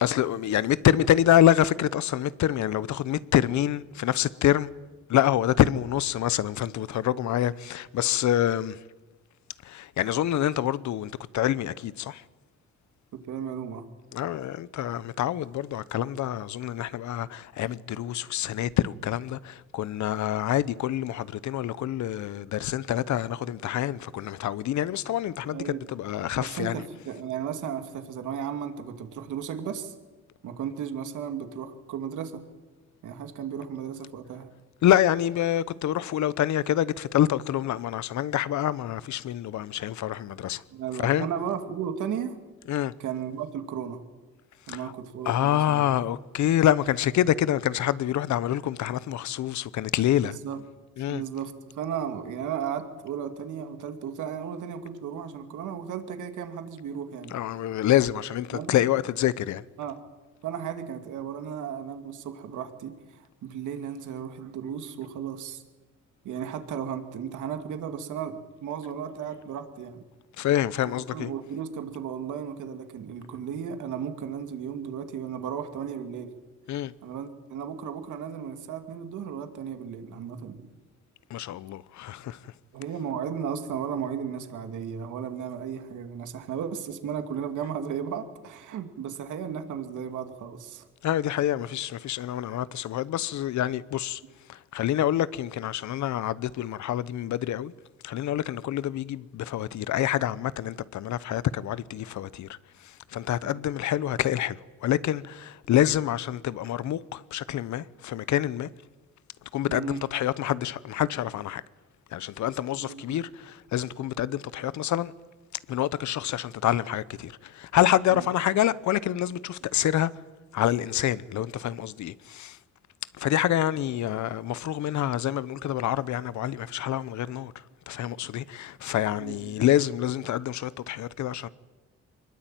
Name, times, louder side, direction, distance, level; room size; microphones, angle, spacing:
voice 1, 0.0-4.7 5.1-8.8 9.6-12.2 14.1-26.8 34.8-40.6 41.0-41.3 42.7-42.9 44.7-44.9 45.3-50.4 51.0-51.2 57.3-59.6 70.4-71.3 76.7-76.9 81.3-82.5 91.0-94.2 94.5-97.7 98.0-108.7 109.5-111.6 112.1-115.1 115.7-120.1 120.5-122.6 123.2-127.5 127.9-131.5, left 12 dB, 70° left, 0.9 m, -26 dB
voice 2, 13.3-13.9 25.5-25.9 26.2-29.9 30.4-32.4 33.0-34.5 40.7-42.4 43.0-44.0 44.7-45.9 50.2-50.6 51.1-57.3 58.5-58.8 59.8-60.0 60.4-65.6 66.2-70.0 71.1-76.3 77.0-80.7 82.7-90.9 103.5-103.6 109.7-110.0 112.8-113.0 118.1-118.3 129.1-129.5, right 8 dB, 80° right, 2.5 m, -35 dB
24.5 x 21.0 x 9.1 m
cardioid pair, 90°, 30 cm